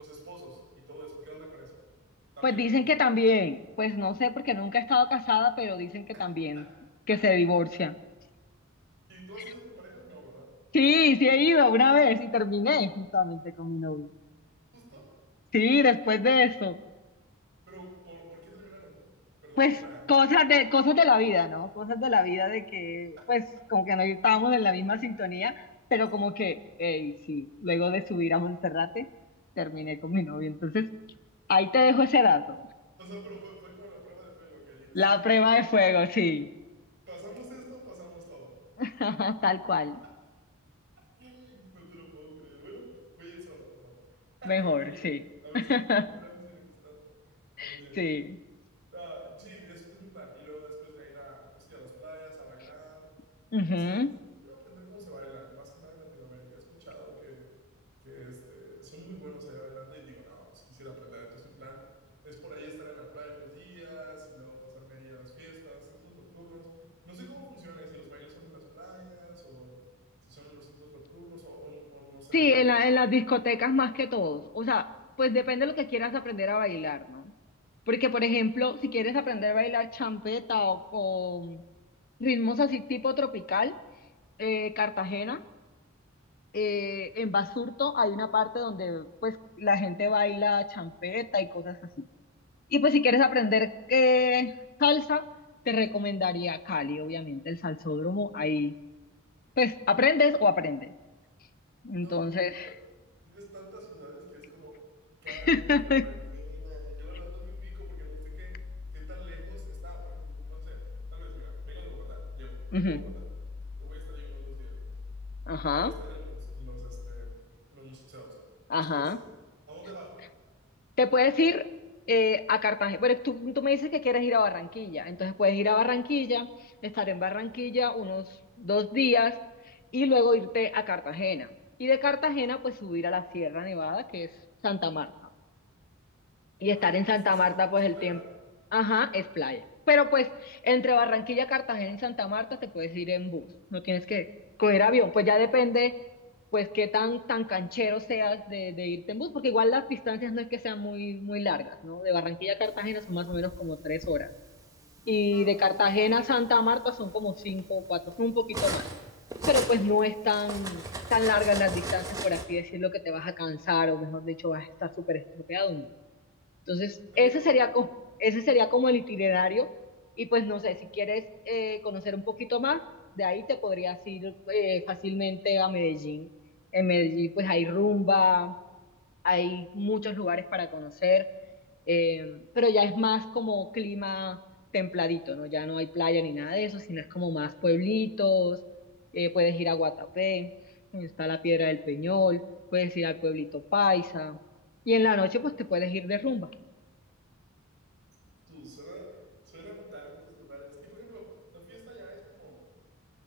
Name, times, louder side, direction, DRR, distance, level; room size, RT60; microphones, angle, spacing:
voice 1, 0.0-1.8 2.4-2.9 6.1-6.2 6.5-6.7 7.1-7.2 9.1-10.5 14.7-15.1 17.7-19.0 19.4-20.1 33.0-35.6 37.1-38.6 41.2-42.9 43.2-43.9 44.4-45.1 45.4-47.0 47.6-48.1 48.9-53.1 53.7-54.0 54.4-57.5 58.0-61.8 62.2-66.7 67.0-69.8 70.3-72.7 102.0-102.2 102.7-102.8 103.2-104.8 105.2-108.5 108.9-110.8 111.1-112.6 112.8-113.2 113.8-114.7 115.7-117.4 117.7-118.4 118.8-119.1 119.7-120.2 136.7-138.3 155.3-156.0 167.1-167.5 198.5-201.3 201.5-202.6, right 1 dB, 55° right, 0 dB, 7.1 m, -47 dB
voice 2, 2.4-6.6 7.1-8.0 10.7-14.1 15.5-16.8 19.6-19.8 20.1-23.4 23.7-25.5 25.9-29.1 29.6-30.9 31.5-32.7 34.9-36.5 38.8-40.0 44.5-45.2 45.5-46.1 47.6-48.4 53.5-54.1 72.3-74.9 75.2-77.2 77.9-81.6 82.2-83.8 84.4-85.4 86.5-92.1 92.7-94.5 94.8-95.2 95.7-98.8 99.6-100.9 101.8-102.7 105.3-106.0 112.7-113.0 115.5-115.9 118.7-119.2 121.0-121.7 122.1-126.5 126.8-128.3 128.6-129.4 129.9-131.5 131.8-134.3 134.6-135.1 136.6-138.2 138.7-144.3 144.6-145.9 146.5-154.3 155.1-158.8 159.5-160.8 161.1-165.9 166.7-167.9 168.2-169.7 170.2-172.8 173.2-176.3 176.7-178.5 179.2-181.3 181.9-184.4 184.7-188.6 189.1-190.5 190.9-192.4 192.7-194.4 194.9-196.5, left 4 dB, 45° left, 14 dB, 0.8 m, -26 dB
sound 1, 105.4-117.4, left 4 dB, 75° left, 0.6 m, -41 dB
Cutlery silverware, 152.9-154.2 155.2-155.3 155.8-159.0 159.3-162.4, right 2 dB, 15° right, 2.0 m, -37 dB
25.0 x 14.0 x 9.6 m, 1.3 s
head